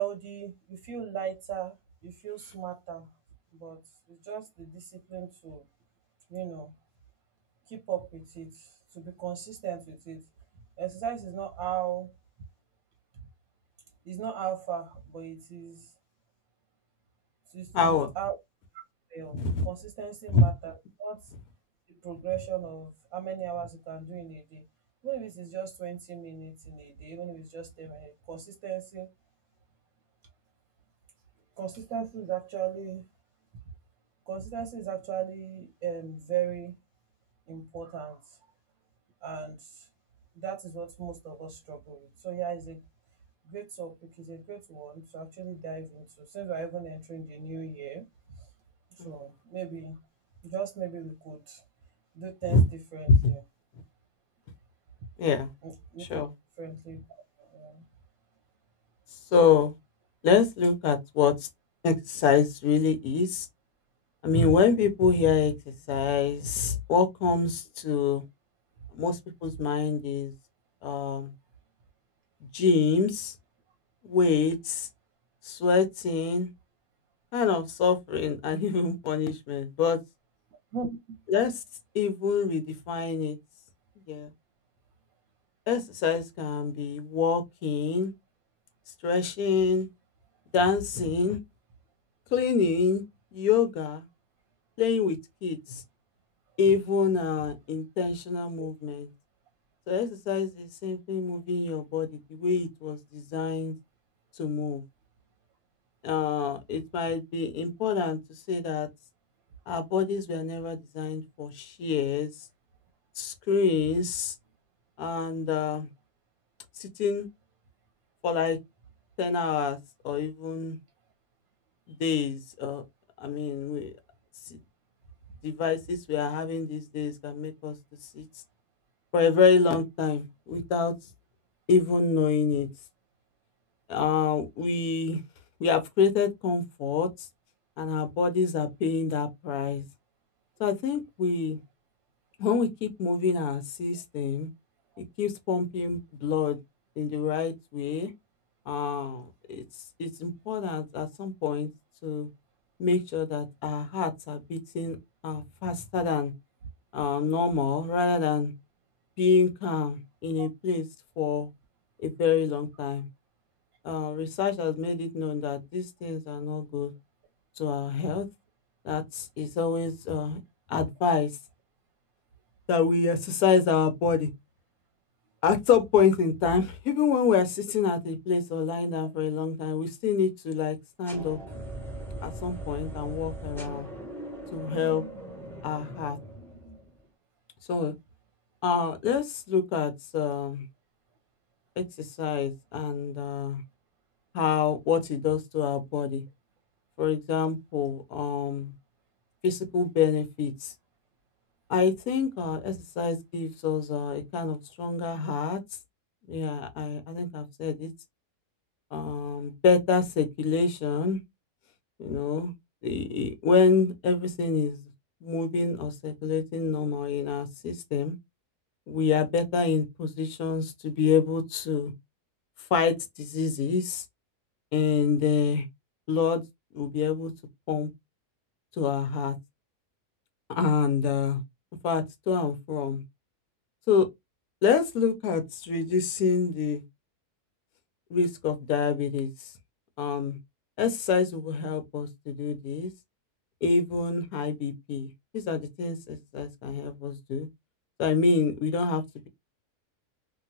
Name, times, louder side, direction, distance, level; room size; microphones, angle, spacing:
voice 1, 0.0-1.7 2.0-3.1 3.5-3.8 4.1-5.6 6.3-6.7 7.7-10.2 10.8-12.1 14.0-15.9 17.5-18.4 18.7-18.8 19.1-21.3 22.0-24.7 25.0-29.1 31.6-33.0 34.3-36.8 37.5-38.4 39.2-39.9 40.4-42.8 43.4-48.1 48.3-48.5 48.9-50.0 50.4-51.6 52.1-53.4 55.6-56.2 56.6-57.0 57.4-57.9 80.7-81.2 160.4-160.5, right 8 dB, 70° right, 0.9 m, -37 dB
voice 2, 17.7-18.1 19.3-19.7 20.3-20.4 49.0-49.1 52.5-52.6 53.1-53.2 55.2-55.5 56.0-56.3 59.3-59.7 60.2-61.3 61.8-63.5 64.2-65.5 65.9-68.2 68.9-70.3 70.8-71.3 72.5-73.3 74.0-74.9 75.4-76.5 77.3-80.0 81.3-81.5 81.9-83.4 84.1-84.3 85.7-88.1 89.0-89.9 90.5-91.4 92.3-93.0 93.3-94.1 94.8-95.2 95.4-95.8 96.6-99.1 99.9-103.7 104.4-104.8 106.0-108.2 108.5-108.9 109.7-112.3 113.2-114.3 115.0-115.9 116.8-117.3 118.2-118.6 119.2-119.8 120.0-120.8 122.0-122.8 123.2-123.9 124.5-124.6 125.4-127.8 128.1-128.2 129.1-130.9 131.7-132.7 133.9-135.2 135.6-137.1 137.8-139.9 140.6-141.6 142.4-144.5 145.0-146.6 147.0-148.1 148.7-149.6 150.0-151.7 152.0-152.3 152.8-155.0 155.2-156.3 156.9-158.5 159.2-160.9 161.2-161.5 162.0-163.1 163.8-166.9 167.6-168.3 168.8-170.4 170.7-171.3 172.7-174.3 175.4-181.4 182.2-183.9 184.5-185.0 185.6-186.2 187.7-187.9 188.6-190.6 191.8-193.6 194.3-196.2 197.0-198.7 199.4-200.7 201.7-205.6 206.3-207.9 208.9-211.2 212.0-212.5 212.8-214.8 215.2-218.2 218.9-221.9 222.7-224.0 224.7-225.6 226.1-226.4 226.7-227.3 227.7-227.9 228.8-229.4 230.5-231.4 231.8-233.0 233.9-234.1 234.6-236.8 238.1-239.3 240.0-240.4 240.8-242.9 243.6-247.5 248.0-249.3, left 5 dB, 70° left, 1.1 m, -26 dB
sound 1, 181.0-187.0, right 1 dB, ahead, 0.6 m, -40 dB
2.8 x 2.5 x 2.7 m
omnidirectional pair, 1.7 m